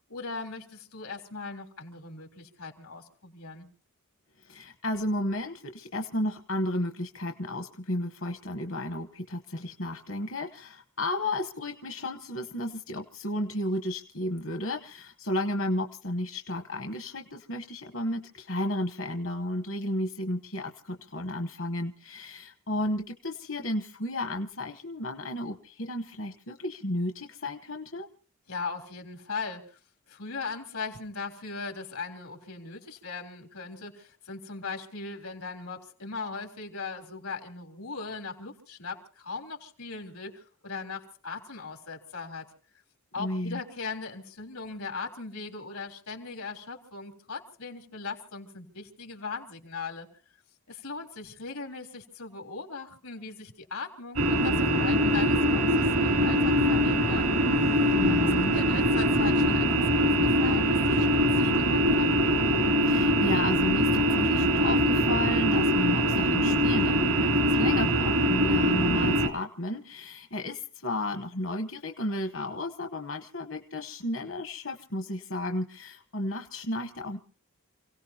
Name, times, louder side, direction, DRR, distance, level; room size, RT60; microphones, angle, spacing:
voice 1, 0.1-3.7 28.5-29.8 30.1-42.5 43.1-50.1 50.7-57.3 57.6-58.0 58.4-61.1 61.4-62.1, left 4 dB, 90° left, 3 dB, 3.5 m, -39 dB
voice 2, 4.4-28.1 43.2-43.6 57.9-58.5 62.8-77.2, left 1 dB, 60° left, 4 dB, 1.1 m, -33 dB
sound 1, 54.2-69.3, equal, 90° right, 3.0 m, -23 dB
29.0 x 17.5 x 2.8 m, 0.42 s
head